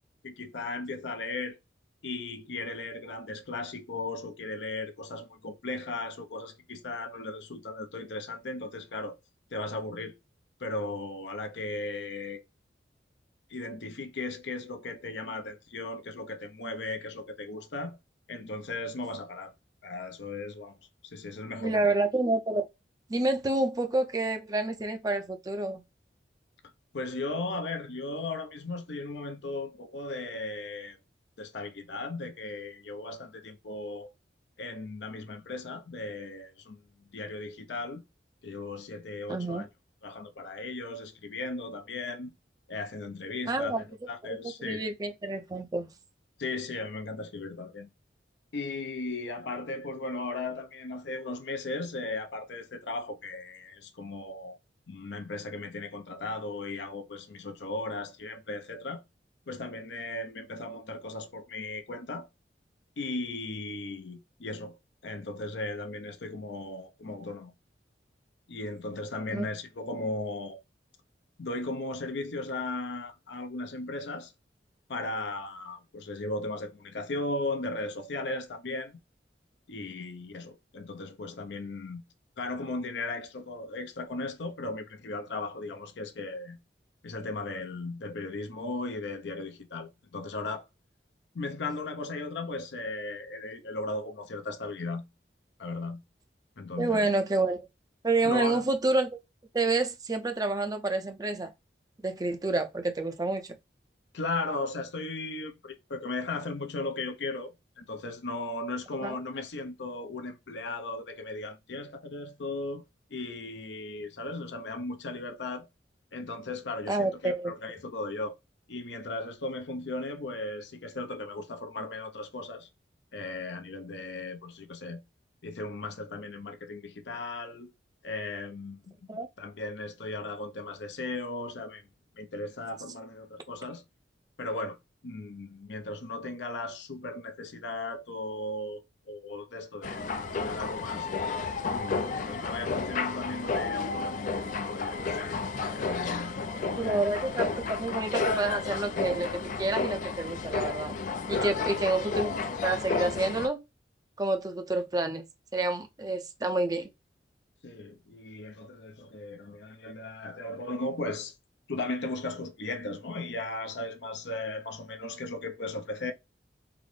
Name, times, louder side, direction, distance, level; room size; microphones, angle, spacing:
voice 1, 0.2-1.6 2.0-9.2 9.5-10.1 10.6-12.4 13.5-18.0 18.3-19.5 19.8-20.8 21.0-21.9 26.9-31.0 31.4-34.1 34.6-36.8 37.1-38.0 38.4-39.7 40.0-42.3 42.7-44.8 46.4-47.9 48.5-54.6 54.9-59.0 59.5-62.3 63.0-64.8 65.0-67.5 68.5-70.6 71.4-74.3 74.9-79.0 79.7-82.0 82.4-86.6 87.0-90.7 91.3-95.1 95.6-96.0 96.6-97.1 98.2-98.7 104.1-112.8 113.1-115.7 116.1-118.3 118.7-122.7 123.1-125.0 125.4-127.7 128.0-131.9 132.2-133.8 134.4-134.8 135.0-138.8 139.1-141.1 141.6-144.3 144.7-147.0 151.3-151.6 157.6-161.3 161.7-166.1, left 2 dB, 80° left, 0.6 m, -36 dB
voice 2, 21.6-22.7 23.1-25.8 39.3-39.7 43.5-43.8 44.2-45.9 69.3-69.5 96.8-97.7 98.0-99.2 99.5-101.5 102.0-103.5 109.0-109.2 116.9-117.5 129.1-129.3 146.7-150.9 151.3-152.3 152.6-153.6 154.2-155.3 155.5-156.9, right 2 dB, 20° right, 0.5 m, -29 dB
sound 1, 139.8-153.5, left 4 dB, 45° left, 0.4 m, -32 dB
3.9 x 2.0 x 3.1 m
head